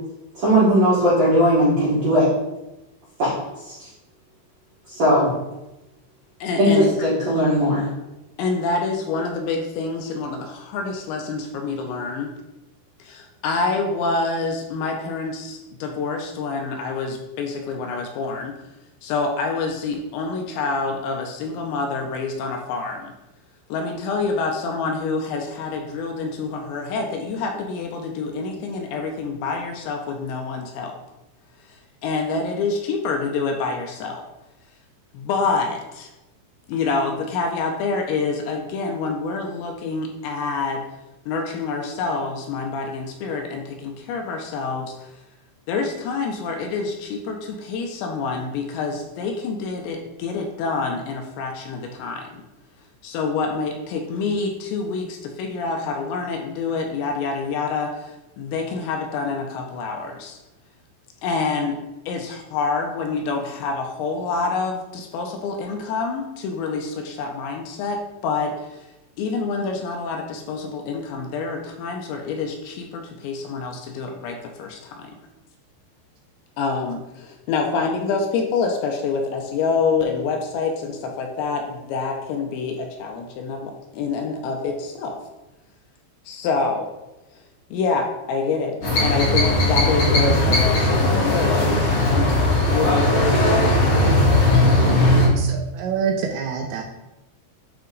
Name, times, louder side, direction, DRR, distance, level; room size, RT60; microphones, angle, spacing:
voice 1, 0.3-2.3 3.2-3.3 3.6-3.9 4.9-5.3 6.6-7.9, equal, 65° right, -9 dB, 1.7 m, -18 dB
voice 2, 6.4-6.9 8.4-12.3 13.0-18.6 19.0-23.1 23.7-31.0 32.0-34.2 35.1-36.1 36.7-40.8 41.3-45.1 45.7-52.3 53.0-60.4 61.2-68.9 69.2-75.1 76.6-85.2 86.3-86.9 87.7-88.7 89.0-94.3, left 4 dB, 80° left, 3 dB, 2.7 m, -27 dB
sound 1, 88.8-95.3, left 1 dB, 45° left, 2.6 m, -18 dB
voice 3, 95.4-96.8, right 6 dB, 80° right, 3 dB, 2.6 m, -26 dB
9.4 x 3.3 x 3.8 m, 0.98 s
omnidirectional pair, 5.5 m